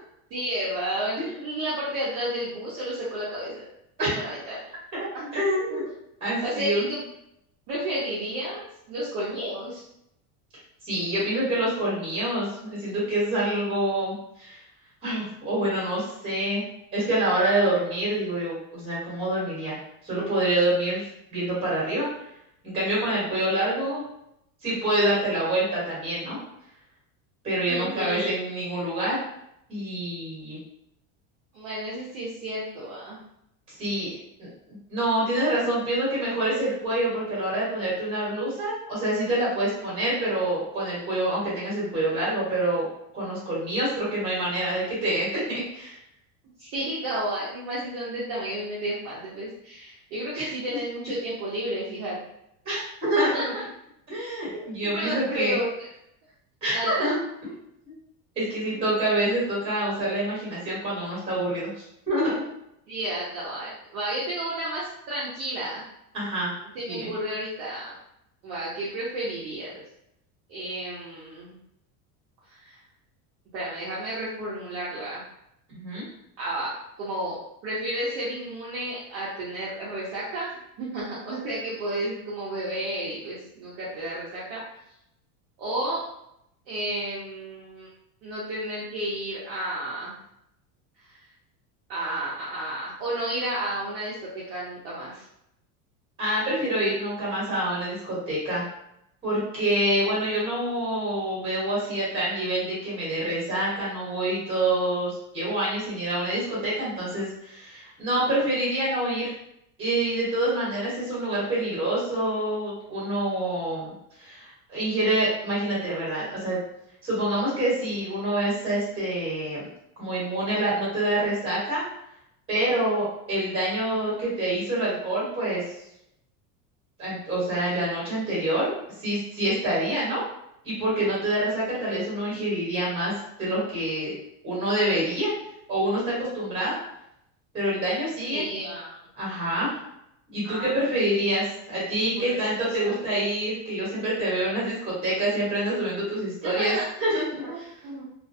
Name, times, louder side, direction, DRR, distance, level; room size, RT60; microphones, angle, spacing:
voice 1, 0.3-3.6 4.0-4.6 5.1-5.3 6.4-7.0 7.7-8.6 8.9-9.8 27.7-28.3 31.5-33.2 46.6-52.2 53.3-53.4 54.5-55.9 56.7-57.2 58.7-58.9 62.9-65.8 66.6-67.9 68.4-69.8 70.5-71.5 72.5-72.8 73.5-75.2 76.4-76.7 77.0-77.4 77.6-84.6 85.6-86.1 86.7-87.9 88.2-90.1 91.9-95.2 138.3-139.0 140.4-141.1 142.1-142.4 142.8-143.0 146.4-146.9 147.4-148.0, right 1 dB, 35° right, -8 dB, 0.5 m, -32 dB
voice 2, 5.3-5.8 6.2-6.8 10.8-14.6 15.0-16.6 16.9-19.8 20.0-22.1 22.6-24.0 24.6-26.4 27.4-29.2 29.7-30.6 33.7-34.1 34.4-34.5 34.9-42.9 43.1-45.9 50.3-50.5 52.6-53.5 54.1-55.6 56.6-57.2 57.4-57.5 57.8-57.9 58.3-62.4 66.1-66.5 66.8-67.1 75.7-76.0 96.2-98.6 99.2-109.3 109.8-113.9 114.2-116.6 117.0-119.7 120.0-121.8 122.5-125.6 127.0-130.2 130.6-133.1 133.4-134.1 134.4-135.3 135.7-136.8 137.5-138.4 139.2-139.7 140.3-146.7 147.0-147.6, right 1 dB, 15° right, -7 dB, 1.0 m, -26 dB
2.4 x 2.1 x 2.6 m, 0.79 s
supercardioid pair, 170°, 43 cm